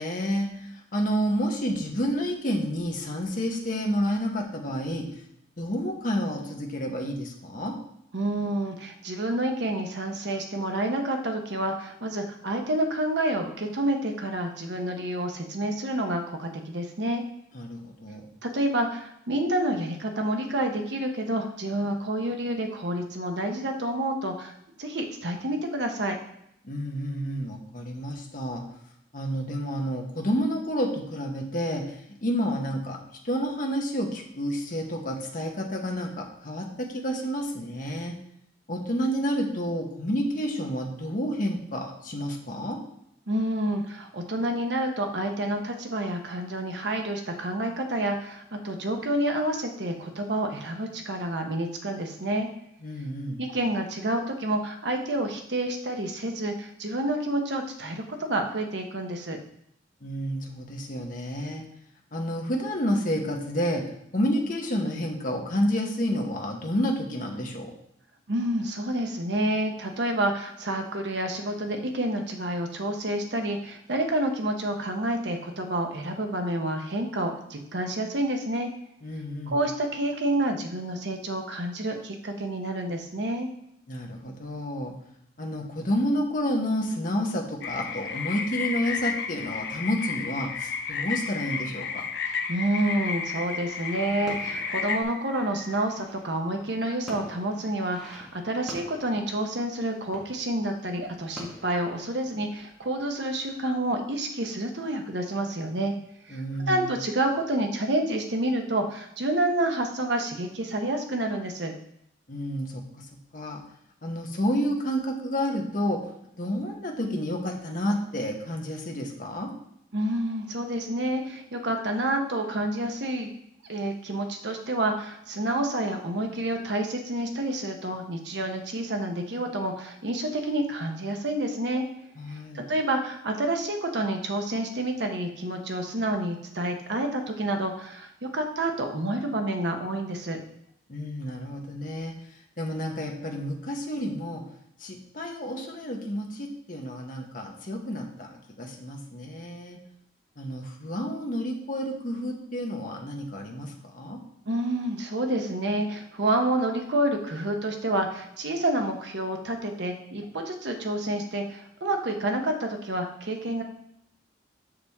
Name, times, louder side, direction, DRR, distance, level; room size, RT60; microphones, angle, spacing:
voice 1, 0.0-5.1 5.6-7.8 17.5-18.3 26.6-28.6 29.1-33.0 33.2-38.1 38.7-42.8 52.8-53.4 60.0-61.6 62.1-63.8 64.1-67.7 79.0-79.6 83.9-84.9 85.4-92.1 106.3-106.9 112.3-113.1 113.3-113.6 114.0-116.1 116.4-119.5 132.2-132.6 140.9-144.4 144.8-148.3 148.6-149.8 150.4-154.2, equal, 45° left, 1 dB, 1.1 m, -30 dB
voice 2, 8.1-17.2 18.4-24.5 24.8-26.2 43.3-52.5 53.4-59.4 68.3-78.7 79.5-83.5 92.5-105.9 106.3-111.7 119.9-123.3 123.7-131.8 132.3-140.4 154.5-163.6, right 1 dB, 70° right, 4 dB, 1.0 m, -29 dB
sound 1, 87.6-95.0, left 6 dB, 65° left, 0.5 m, -32 dB
sound 2, 93.6-103.0 103.4-103.6, equal, 5° right, 1.4 m, -46 dB
6.9 x 4.9 x 3.5 m, 0.74 s
head